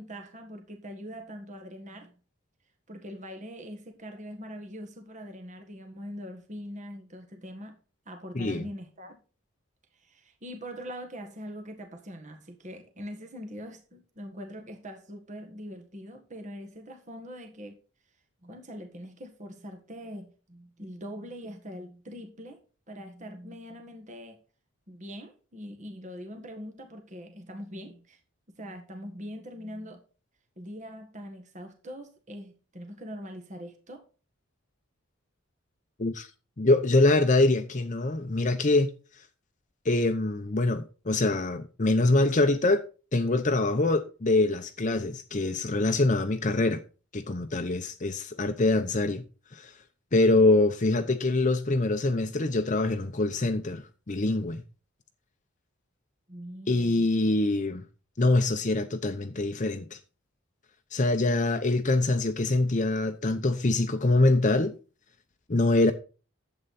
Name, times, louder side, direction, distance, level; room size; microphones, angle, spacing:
voice 1, 0.0-2.1 2.9-7.8 8.0-9.2 9.9-17.8 18.4-22.6 22.9-24.4 24.9-28.2 28.5-30.0 30.6-34.0 56.3-57.1, equal, 35° right, 1.6 m, -42 dB
voice 2, 8.3-8.6 36.0-36.3 36.6-38.9 39.8-42.8 43.1-46.8 47.1-49.2 49.5-49.7 50.1-54.6 56.7-57.8 58.2-60.0 60.9-64.7 65.5-65.9, left 2 dB, 35° left, 0.8 m, -24 dB
11.0 x 8.1 x 4.2 m
head